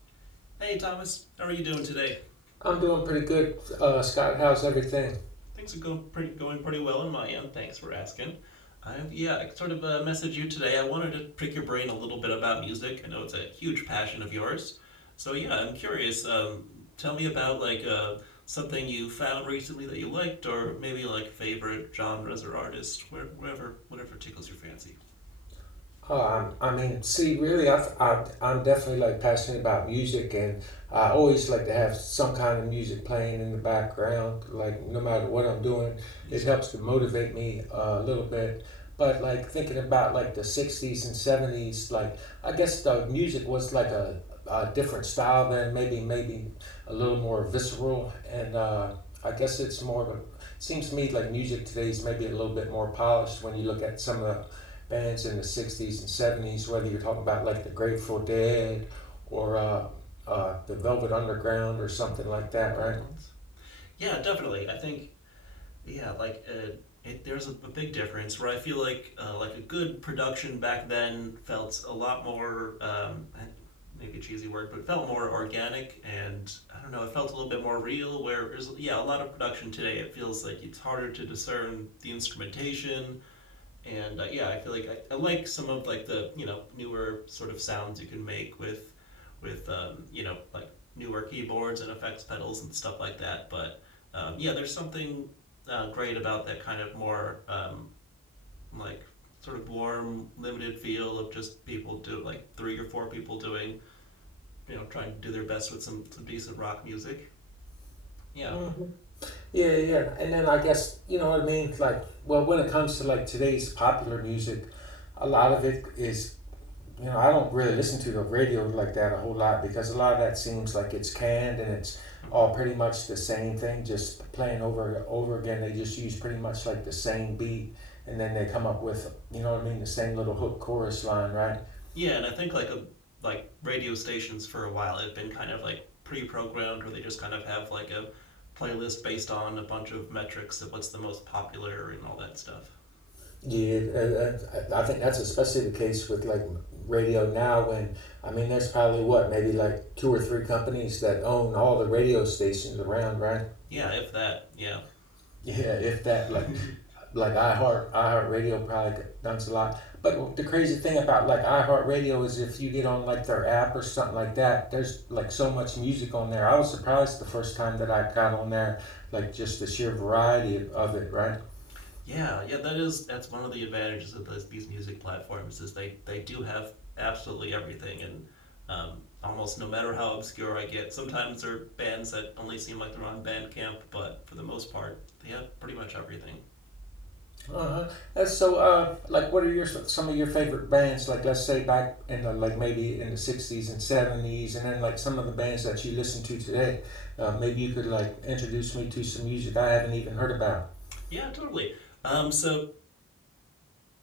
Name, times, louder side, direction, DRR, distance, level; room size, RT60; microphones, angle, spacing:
voice 1, 0.6-2.3 5.5-24.9 36.2-36.5 62.0-62.3 62.8-63.3 63.6-65.1 65.4-66.8 67.0-73.5 73.9-83.5 83.8-88.8 89.1-90.7 90.9-95.3 95.7-97.9 98.7-99.0 99.4-104.0 104.7-107.3 108.3-108.6 122.2-122.4 131.9-132.9 133.2-142.8 153.7-154.8 156.0-156.8 157.4-157.5 171.7-176.7 177.0-178.2 178.7-184.9 185.2-186.4 201.1-202.6, left 2 dB, 75° left, 1 dB, 6.4 m, -34 dB
voice 2, 2.6-5.2 26.0-44.2 44.5-48.9 49.2-60.0 60.3-63.0 108.4-108.9 109.2-116.3 116.9-131.6 143.4-153.4 155.4-156.7 157.1-171.4 187.5-200.6, equal, 20° left, -3 dB, 3.6 m, -27 dB
11.5 x 5.1 x 6.6 m, 0.36 s
head